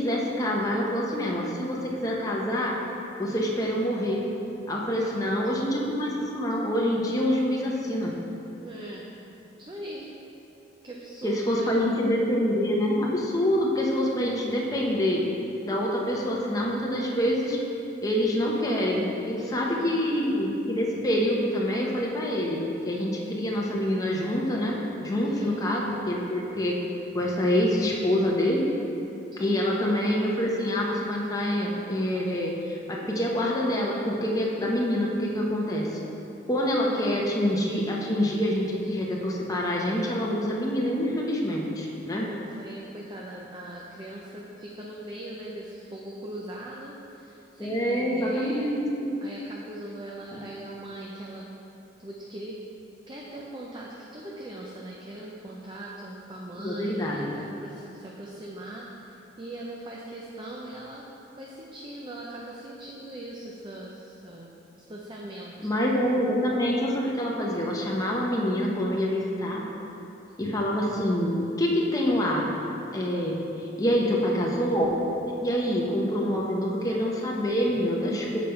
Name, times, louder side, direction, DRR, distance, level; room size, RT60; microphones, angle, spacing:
voice 1, 0.0-2.7 3.2-4.3 4.7-8.1 11.2-15.2 15.6-17.6 18.0-26.7 27.1-28.6 29.4-36.0 36.5-42.2 47.6-49.1 50.3-50.4 56.6-57.4 65.6-69.6 70.4-72.5 72.9-74.9 75.4-78.4, equal, 20° left, -3 dB, 0.8 m, -26 dB
voice 2, 4.8-5.6 8.6-9.1 9.6-10.1 10.8-11.8 19.4-20.0 25.2-25.6 29.3-29.8 42.2-48.7 49.2-51.5 52.0-52.6 53.1-61.1 61.4-64.5 64.8-65.6, right 1 dB, 25° right, -3 dB, 0.5 m, -40 dB
7.4 x 5.2 x 4.4 m, 3.0 s
head